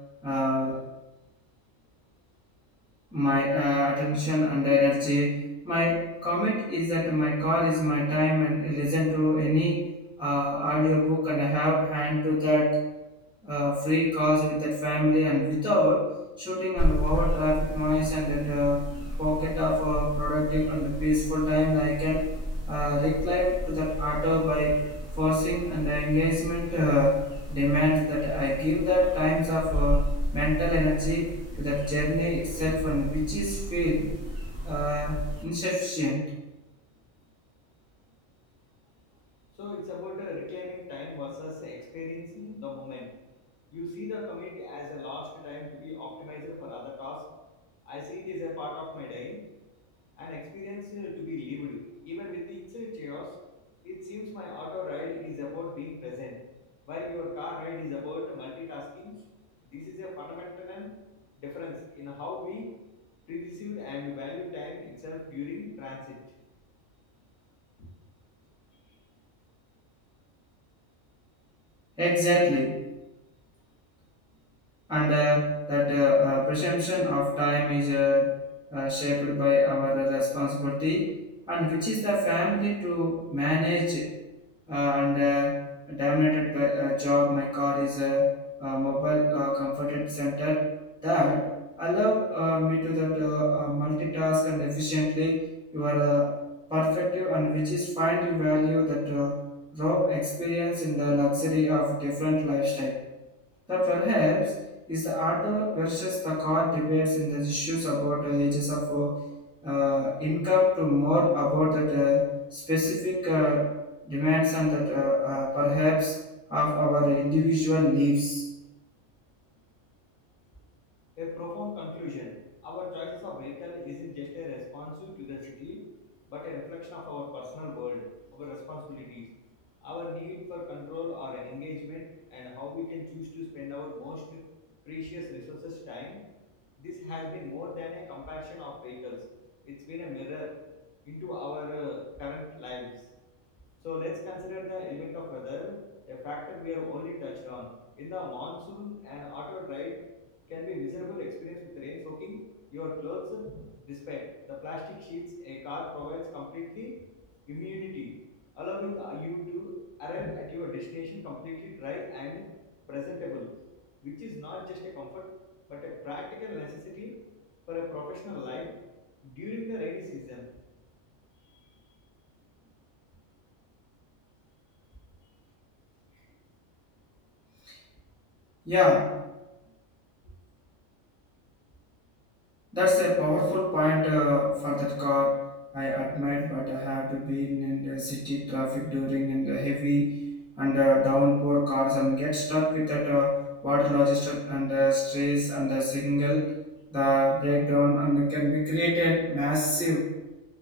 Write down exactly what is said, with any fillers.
uh, my uh, attention and energy. My comment is that my car is my time and listen to any uh, audiobook and I have hand to that uh, free calls with that family and without shooting and over traffic noise and that uh, pocket of uh, productive and peaceful time I can uh, recline to that auto by forcing and the engagement uh, demands that I give the times of uh, mental energy to that journey itself and which is feel uh, insufficient. So it's about uh, reclaiming time versus experiencing the moment. You see the commute as a lost time to be optimized for other tasks. I see it as a part of my day, an experience uh, to be lived. Even with its uh, chaos, it seems my auto ride is about being present, while your car ride is about multitasking. This is a fundamental difference in how we perceived and value time itself during transit. Exactly. And uh, that uh, uh, perception of time is uh, uh, shaped by our responsibility and which is the family to manage uh, and uh, dominated by a job. My car is a, uh mobile uh, comforted center that allow uh, me to that uh, uh, multitask and efficiently you are uh, perfective and which is find you value that uh, raw experience in the luxury of different lifestyle. The perhaps is the auto versus the car debates in the issues about the ages of uh, income to more about the uh, specific uh, demands and that uh, uh, perhaps of our individual lives. A profound conclusion. Our choices of vehicle isn't just a response to the city, but a reflection of our personal world, our responsibilities, our need for control or engagement, and how we can choose to spend our most precious resources time. This has been more than a comparison of vehicles. It's been a mirror into our uh, current lives. So let's consider the element of weather, a factor we have only touched on. In the monsoon, an auto ride can be miserable experience with rain soaking your clothes. Despite the plastic sheets, a car provides completely immunity, allowing uh, you to arrive at your destination completely dry and presentable, which is not just a comfort but a practical necessity for a professional life during the rainy season. Yeah, that's a powerful point uh, for that car. I admit, but I have to be in the city traffic during in the heavy and uh, downpour cars and get stuck with that uh, water logistic and the stress and the single the breakdown and it can be created massive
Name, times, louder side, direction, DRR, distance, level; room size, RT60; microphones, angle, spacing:
voice 1, 0.2-0.8 3.1-9.8 10.2-12.8 13.4-16.0 16.4-18.8 19.2-22.2 22.7-24.8 25.2-27.2 27.5-30.0 30.3-31.3 31.6-34.1 34.6-36.3 72.0-72.8 74.9-78.3 78.7-81.0 81.5-84.1 84.7-85.6 85.9-88.3 88.6-90.6 91.0-91.5 91.8-95.4 95.7-96.3 96.7-99.4 99.7-103.0 103.7-104.5 104.9-109.1 109.6-113.7 114.0-116.1 116.5-118.5 177.7-177.8 178.6-179.1 182.7-185.4 185.7-190.1 190.6-193.3 193.6-196.5 196.9-200.1, left 1 dB, 5° right, -10 dB, 0.7 m, -25 dB
sound 1, 16.8-35.4, equal, 45° right, 0.9 m, -32 dB
voice 2, 39.6-43.1 43.7-47.2 47.9-49.4 50.2-53.3 53.8-56.4 56.9-59.2 59.6-60.9 61.4-62.7 63.3-66.2 121.2-122.3 122.6-125.8 126.3-129.3 129.8-134.4 134.9-136.2 136.8-139.2 139.7-140.5 141.0-143.1 143.8-150.0 150.5-152.4 152.7-153.5 153.8-157.0 157.5-158.2 158.5-162.4 162.9-163.5 164.0-165.3 165.7-167.2 167.7-168.7 169.2-170.5, left 3 dB, 90° left, -2 dB, 1.1 m, -38 dB
2.9 x 2.2 x 2.4 m, 1.0 s
omnidirectional pair, 1.4 m